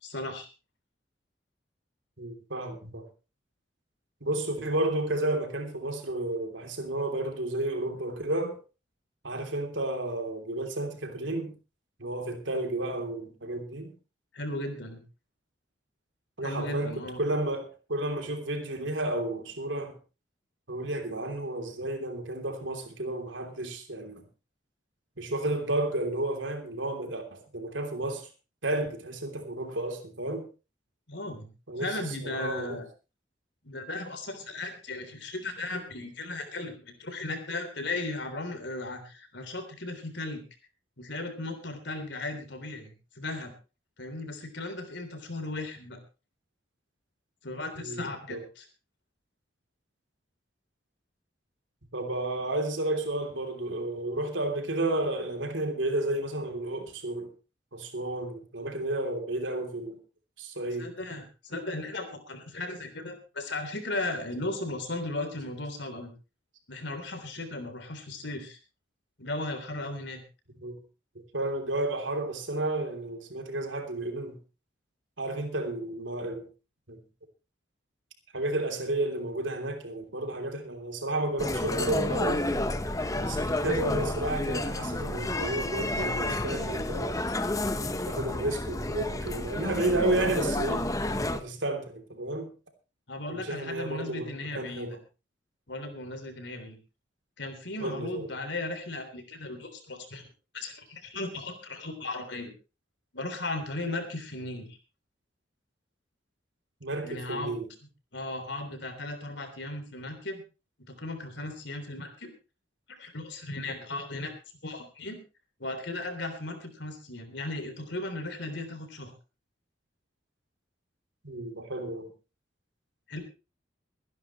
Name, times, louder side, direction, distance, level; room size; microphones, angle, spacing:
voice 1, 0.0-0.5 14.3-15.0 16.4-17.2 31.1-31.5 31.8-32.9 33.6-40.4 41.0-43.5 44.0-46.0 47.4-48.7 60.8-66.1 66.7-68.6 69.2-70.2 93.1-95.0 95.7-96.8 97.4-100.2 100.5-102.5 103.1-104.8 107.0-107.5 108.1-110.4 110.9-112.3 112.9-114.3 114.6-115.2 115.6-119.1 123.1-123.2, left 2 dB, 70° left, 3.5 m, -36 dB
voice 2, 2.2-3.1 4.2-8.6 9.2-11.5 12.0-13.9 16.4-20.0 20.7-24.2 25.2-28.3 28.6-30.5 31.7-32.8 47.8-48.4 51.9-57.3 57.7-60.0 60.4-60.9 70.6-70.8 71.3-74.4 75.2-76.5 76.9-77.0 78.3-82.5 83.2-87.2 88.0-90.9 91.3-92.5 93.3-95.0 97.8-98.3 106.8-107.7 121.2-122.1, right 1 dB, 80° right, 3.2 m, -32 dB
sound 1, 81.4-91.4, left 1 dB, 20° left, 0.9 m, -30 dB
24.0 x 10.5 x 3.1 m
head